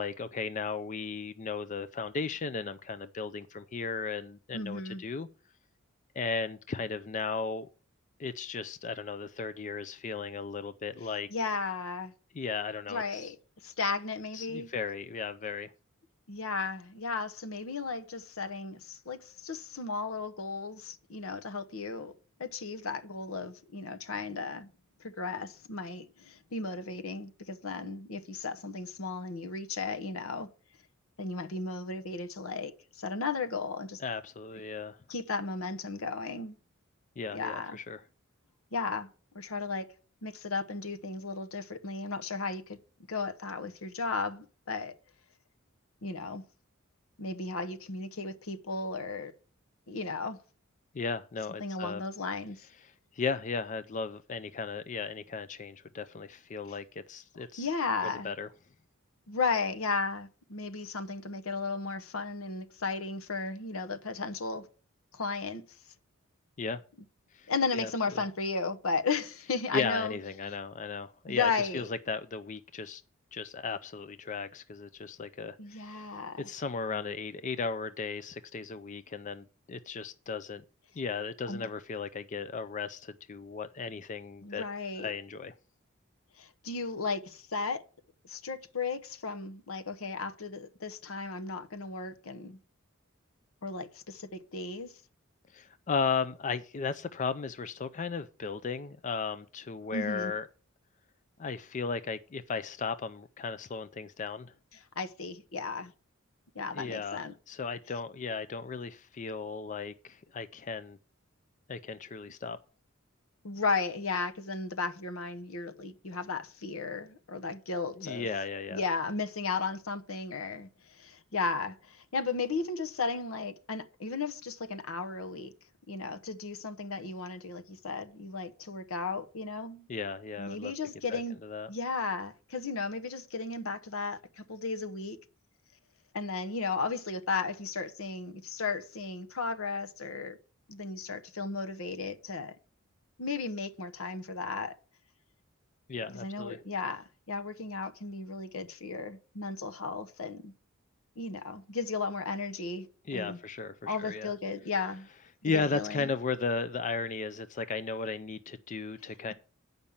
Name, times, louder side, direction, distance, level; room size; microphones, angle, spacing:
voice 1, 0.0-5.3 6.2-7.7 8.2-11.3 12.3-13.3 14.3-15.7 34.0-35.0 37.2-38.0 50.9-52.0 53.1-57.7 58.2-58.5 66.6-66.8 67.3-68.2 69.7-73.0 73.3-76.1 76.5-80.6 81.0-84.6 85.0-85.5 95.5-100.5 101.4-104.5 106.7-111.0 111.7-112.6 118.0-118.8 129.9-130.7 131.1-131.7 145.9-146.6 153.1-154.3 155.4-159.3, left 5 dB, 35° left, 0.4 m, -36 dB
voice 2, 4.5-5.0 11.3-12.1 12.9-13.4 13.6-14.7 16.3-22.1 22.4-24.7 25.0-30.5 31.2-34.0 35.1-36.5 37.3-37.8 38.7-39.1 39.3-39.9 40.2-42.8 43.1-44.9 46.0-46.4 47.2-49.3 49.9-50.4 51.6-52.7 56.7-56.8 57.6-58.3 59.3-64.7 65.1-65.6 67.5-70.2 71.3-71.8 75.6-76.4 81.5-81.7 84.4-85.1 86.4-87.8 88.2-92.6 93.6-94.9 99.9-100.3 105.0-105.9 106.5-107.3 113.4-118.3 118.7-125.5 125.9-129.9 130.4-131.4 131.7-135.2 136.1-140.4 140.7-142.5 143.2-144.8 146.1-150.5 151.2-152.9 153.1-153.4 153.8-155.1 155.4-156.1, left 4 dB, 80° left, 0.9 m, -35 dB
8.7 x 5.3 x 7.0 m
head